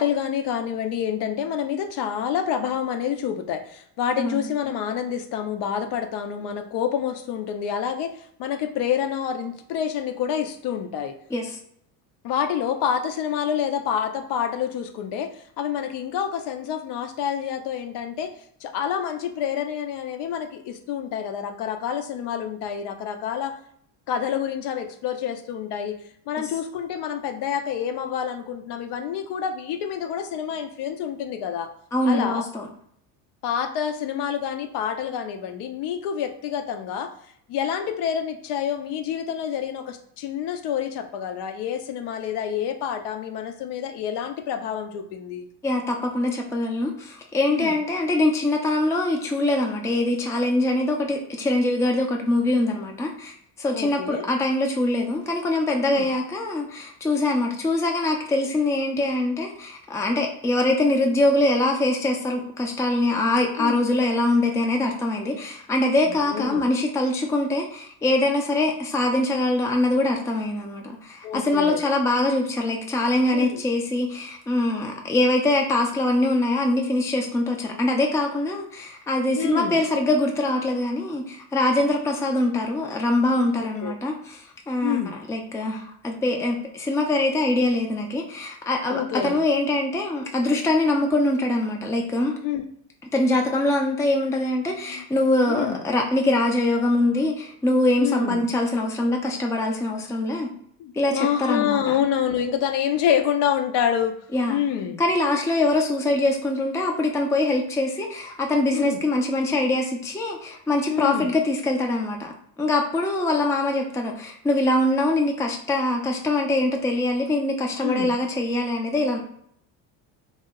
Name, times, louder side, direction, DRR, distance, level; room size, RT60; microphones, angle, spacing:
voice 1, 0.0-8.1 8.4-11.2 12.2-18.3 18.6-23.6 24.1-26.0 26.3-31.7 32.0-32.4 33.4-37.1 37.5-45.5 47.5-47.7 53.7-54.3 55.9-56.1 63.6-63.8 66.1-66.6 71.2-71.8 73.3-73.6 79.4-79.8 83.5-83.9 84.8-85.1 88.9-89.4 92.4-92.6 94.9-95.0 95.5-95.8 97.0-97.2 98.0-98.4 100.8-104.2 104.5-105.0 105.6-105.7 108.7-109.0 110.9-111.3 117.8-118.1, left 9 dB, 60° left, 6 dB, 0.6 m, -27 dB
voice 2, 31.9-32.7 45.6-92.3 93.1-100.5 100.9-102.0 104.3-104.6 105.0-119.2, left 2 dB, 5° left, 1 dB, 0.4 m, -23 dB
2.8 x 2.1 x 3.4 m, 0.67 s
supercardioid pair, 85°, 48 cm